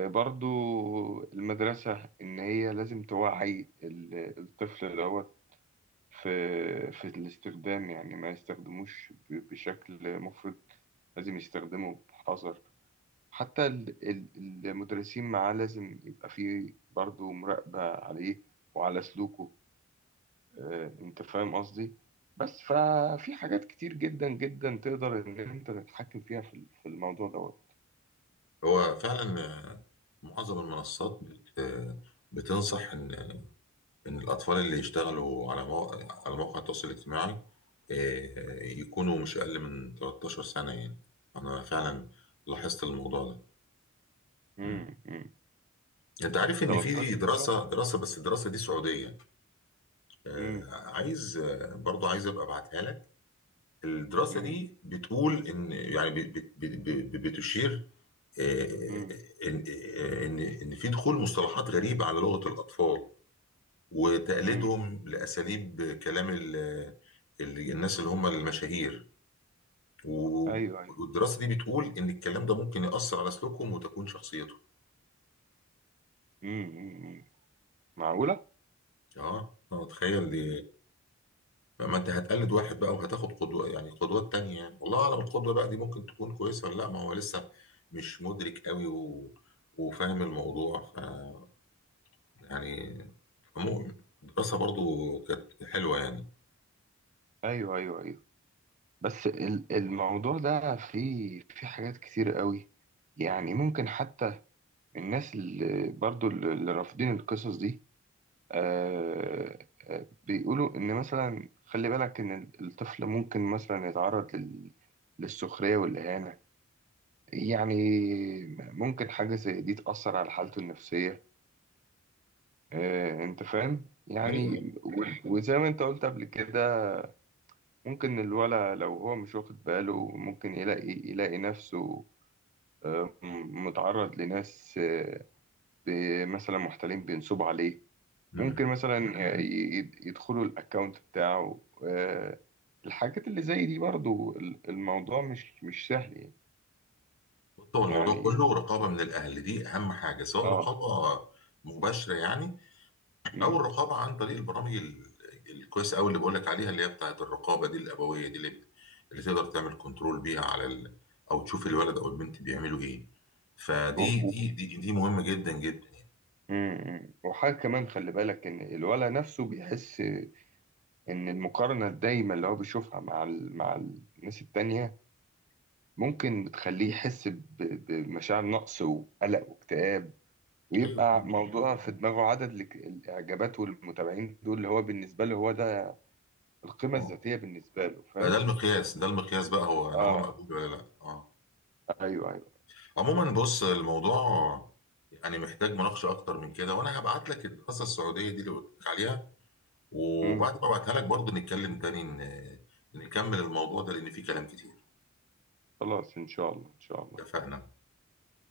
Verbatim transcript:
برضو المدرسة إن هي لازم توعي ال- الطفل دوت في في الاستخدام، يعني ما يستخدموش ب- بشكل مفرط، لازم يستخدمه بحذر. حتى ال- ال- المدرسين معاه لازم يبقى فيه برضو مراقبة عليه وعلى سلوكه. آه، انت فاهم قصدي؟ بس ففي حاجات كتير جدا جدا تقدر ان انت تتحكم فيها في في الموضوع دوت. هو فعلا آه، معظم المنصات بت- آه، بتنصح ان ان الاطفال اللي يشتغلوا على موقع على موقع التواصل الاجتماعي آه، يكونوا مش اقل من تلتاشر سنه يعني. انا فعلا لاحظت الموضوع ده. مم. امم امم انت عارف ان في تلتاشر سنة. دراسه دراسه بس الدراسه دي سعوديه. آه، امم عايز آه، برضو عايز ابقى ابعتها لك. الدراسه امم دي بتقول ان يعني بت- بت- بت- بتشير آه، امم ان آه، ان ان في دخول مصطلحات غريبه على لغه الاطفال، امم وتقليدهم لاساليب كلام ال- ال- الناس اللي هم المشاهير. و- ايوه ايوه. والدراسه دي بتقول ان الكلام ده ممكن ياثر على سلوكهم وتكوين شخصيتهم. امم امم معقولة؟ اه اه تخيل دي. ما انت هتقلد واحد بقى وهتاخد قدوه، يعني قدوات تانية، يعني والله اعلم القدوه بقى دي ممكن تكون كويسه ولا لا، ما هو لسه مش مدرك قوي و... وفاهم الموضوع. ف يعني عموما الدراسه برضو كانت حلوه يعني. ايوه ايوه ايوه. بس ال- الموضوع ده فيه فيه حاجات كتير قوي. يعني ممكن حتى الناس اللي برضو اللي اللي رافضين القصص دي، آه آه بيقولوا ان مثلا خلي بالك ان الطفل ممكن مثلا يتعرض لل- للسخرية والإهانة. يعني ممكن حاجة زي دي تأثر على حالته النفسية. آه انت فاهم يعني. ايوه و- وزي ما انت قلت قبل كده، ممكن الولد لو هو مش واخد باله ممكن يلاقي يلاقي نفسه آه، م- متعرض لناس آه، ب- مثلا محتالين بينصبوا عليه. ممكن مم. مثلا ي- ي- يدخلوا الأكاونت بتاعه. آه، الحاجات اللي زي دي برضو ال- الموضوع مش مش سهل يعني. هو الموضوع يعني كله رقابه من الاهل، دي اهم حاجه، سواء اه. رقابه مباشره يعني، او مم. الرقابه عن طريق البرامج ال- الكويسه قوي اللي بقول لك عليها، اللي هي بتاعت الرقابه دي الابويه دي، اللي, اللي تقدر تعمل كنترول بيها على ال... او تشوف الولد او البنت بيعملوا ايه. و- فدي و- دي دي, دي مهمه جدا جدا يعني. مم. مم. وحاجة كمان خلي بالك إن الولد نفسه بيحس إن المقارنة الدايمة اللي هو بيشوفها مع ال... مع الناس التانية ممكن بتخليه يحس ب- بمشاعر نقص وقلق واكتئاب، ايوه ويبقى موضوع في دماغه عدد الإك- الإعجابات والمتابعين دول اللي هو بالنسبة له هو ده القيمة اه. الذاتية بالنسبة له. فده فاهم؟ المقياس ده المقياس بقى، هو هل هو اه. مقبول ولا لا. اه. ايوه ايوه. عموما بص الموضوع يعني محتاج مناقشه اكتر من كده، وانا هبعت لك الدراسه السعوديه دي اللي قلت لك عليها، امم وبعد ما ابعتها لك برضه نتكلم تاني، ن- نكمل الموضوع ده لان فيه كلام كتير. خلاص ان شاء الله ان شاء الله. اتفقنا.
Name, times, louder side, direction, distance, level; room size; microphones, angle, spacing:
voice 1, 0.0-5.3 6.1-10.5 11.2-12.6 13.3-18.4 18.7-19.5 20.5-21.9 22.4-27.5 44.6-45.3 46.7-47.1 47.3-47.5 50.4-50.7 54.3-54.5 58.9-59.1 64.4-64.7 70.5-70.9 76.4-77.2 78.0-78.4 80.4-80.6 97.4-98.2 99.0-102.6 103.2-104.4 104.9-107.8 108.5-109.6 109.9-114.7 115.2-116.4 117.3-121.2 122.7-127.1 127.8-132.0 132.8-135.2 135.9-137.8 138.4-142.4 142.8-146.3 147.9-148.4 150.4-150.7 153.3-153.6 164.0-164.3 166.5-170.3 171.1-174.9 176.0-180.1 180.7-185.9 186.6-188.3 189.9-190.3 192.0-192.4 200.2-200.5 205.8-207.2, right 5 dB, 35° right, 0.4 m, -32 dB
voice 2, 28.6-29.8 30.2-32.0 32.3-33.5 34.0-37.4 37.9-40.9 41.3-42.1 42.5-43.4 44.6-44.8 46.2-49.1 50.2-53.0 53.8-57.8 58.4-63.0 63.9-66.9 67.4-69.0 70.0-70.6 71.0-74.6 79.1-80.6 81.8-87.4 87.9-89.3 89.8-91.4 92.4-93.1 93.5-93.9 94.2-96.3 124.2-124.6 138.3-138.6 147.7-151.2 151.6-152.5 153.4-160.9 161.3-163.0 163.6-166.0 180.8-181.0 187.0-187.1 188.2-191.2 192.8-194.6 195.2-199.2 199.9-202.6 202.9-204.7 207.2-207.6, left 3 dB, 90° left, 1.5 m, -32 dB
12.5 x 4.8 x 5.9 m
head